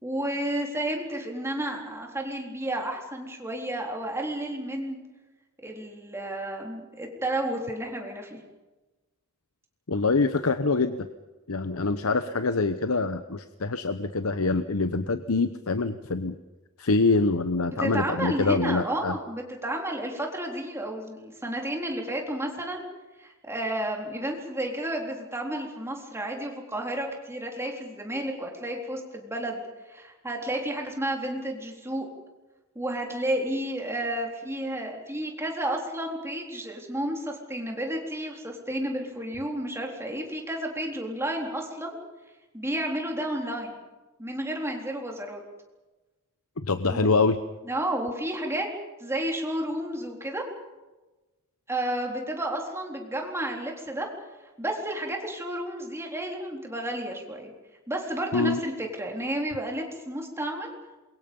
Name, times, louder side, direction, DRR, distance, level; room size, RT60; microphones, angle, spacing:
voice 1, 0.0-5.0 5.6-8.4 17.8-22.8 23.2-32.1 32.8-42.0 42.5-43.8 44.2-45.4 46.8-47.1 47.6-48.7 49.0-50.5 51.7-54.1 54.6-57.5 57.9-60.7, right 1 dB, 10° right, 1 dB, 3.9 m, -31 dB
voice 2, 9.9-11.1 11.5-16.4 16.8-19.2 46.6-47.4 58.3-58.6, left 3 dB, 75° left, 10 dB, 0.9 m, -25 dB
27.5 x 23.5 x 5.4 m, 1.2 s
head